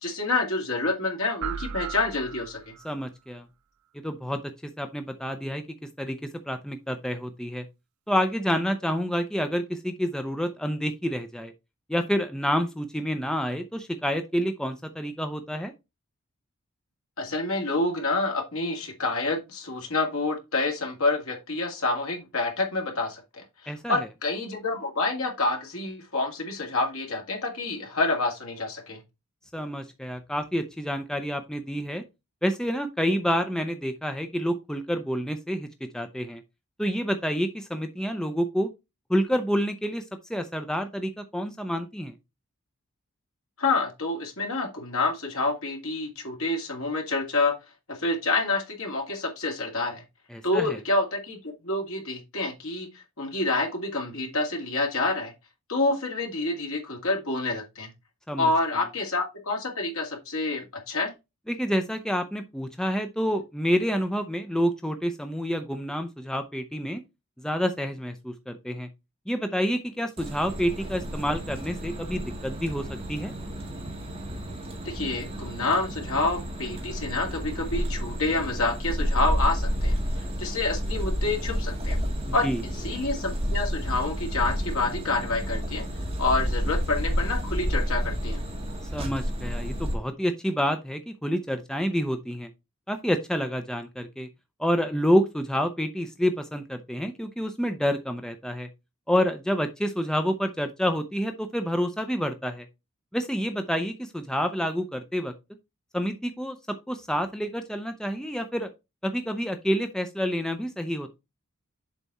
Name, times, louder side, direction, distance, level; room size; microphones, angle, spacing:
voice 1, 0.0-2.7 17.2-29.0 43.6-47.5 47.9-50.0 50.4-55.3 55.7-57.9 58.4-61.1 74.9-82.0 82.3-82.5 82.8-85.8 86.2-88.4, left 2 dB, 70° left, 2.1 m, -28 dB
sound 1, 1.4-3.0, right 6 dB, 85° right, 0.6 m, -36 dB
voice 2, 2.8-3.5 4.0-4.4 4.8-5.6 6.0-7.6 8.1-11.5 11.9-15.7 23.7-24.0 29.5-32.0 32.4-35.7 35.9-36.4 36.8-38.7 39.1-40.0 40.3-42.1 50.3-50.8 58.3-58.5 61.5-67.0 67.4-68.9 69.3-73.3 82.3-82.6 88.9-92.5 92.9-94.3 94.6-98.7 99.1-102.7 103.1-105.3 105.9-108.7 109.0-111.1, equal, 5° left, 0.5 m, -28 dB
sound 2, 70.2-89.9, equal, 25° right, 1.9 m, -30 dB
7.2 x 4.1 x 4.2 m
head